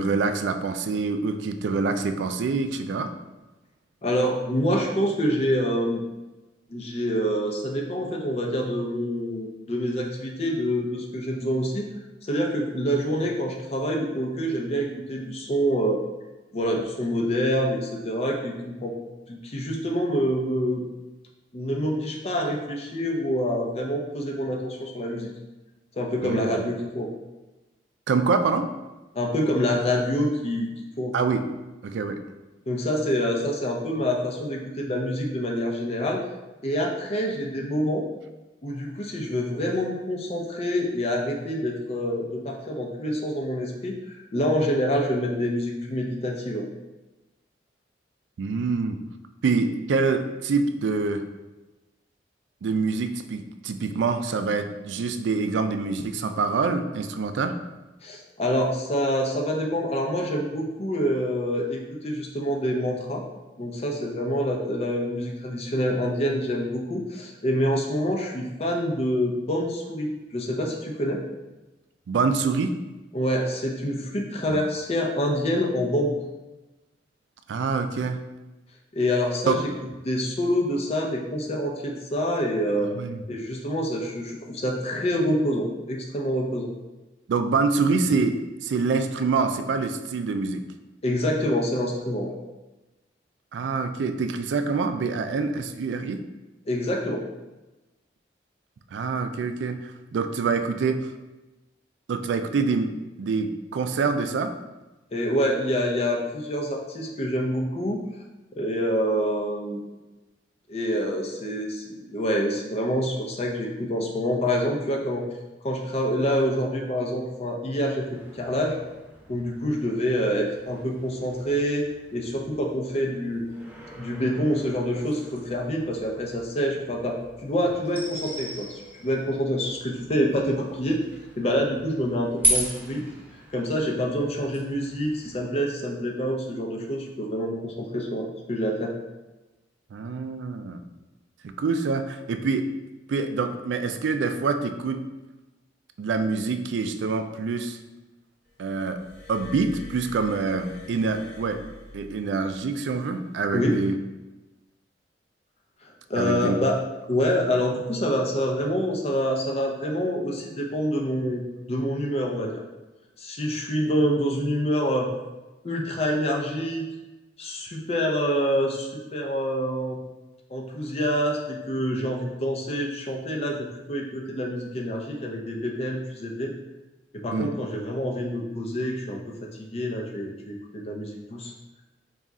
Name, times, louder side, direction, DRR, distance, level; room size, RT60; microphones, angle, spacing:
voice 1, 0.0-3.1 26.2-26.4 28.1-28.7 31.1-31.5 31.8-32.2 48.4-49.0 49.4-51.2 52.6-57.6 72.1-72.7 74.5-74.6 77.5-78.2 79.5-79.6 83.0-83.2 87.3-90.6 93.5-96.2 98.9-101.1 102.1-102.9 103.2-104.5 139.9-140.8 141.4-142.7 143.1-145.0 146.0-147.8 148.6-149.0 149.3-151.6 151.9-154.0 156.2-156.5 177.3-177.5, right 4 dB, 80° right, 8 dB, 0.3 m, -26 dB
voice 2, 4.0-6.0 6.7-11.9 12.2-16.0 16.5-18.9 19.3-20.8 21.5-25.3 26.0-27.1 29.1-30.7 31.0-31.1 32.7-36.2 36.6-38.1 38.6-46.7 58.0-63.2 63.6-71.2 73.1-76.2 78.9-79.7 80.0-82.9 83.3-86.7 91.0-92.3 96.7-97.2 105.1-108.0 108.5-109.9 110.7-115.2 115.6-118.8 119.3-123.4 124.0-131.0 131.4-133.0 133.5-138.9 153.5-153.7 155.8-156.7 157.1-161.4 161.7-162.6 163.2-165.1 165.6-166.9 167.4-170.0 170.5-176.5 177.1-181.5, equal, 35° left, 0 dB, 0.5 m, -26 dB
sound 1, 118.1-135.4, right 1 dB, 10° right, 0.9 m, -36 dB
Glass, 149.0-152.6 153.5-153.8, left 2 dB, 55° left, 0.9 m, -45 dB
3.6 x 2.4 x 4.1 m, 1.1 s
head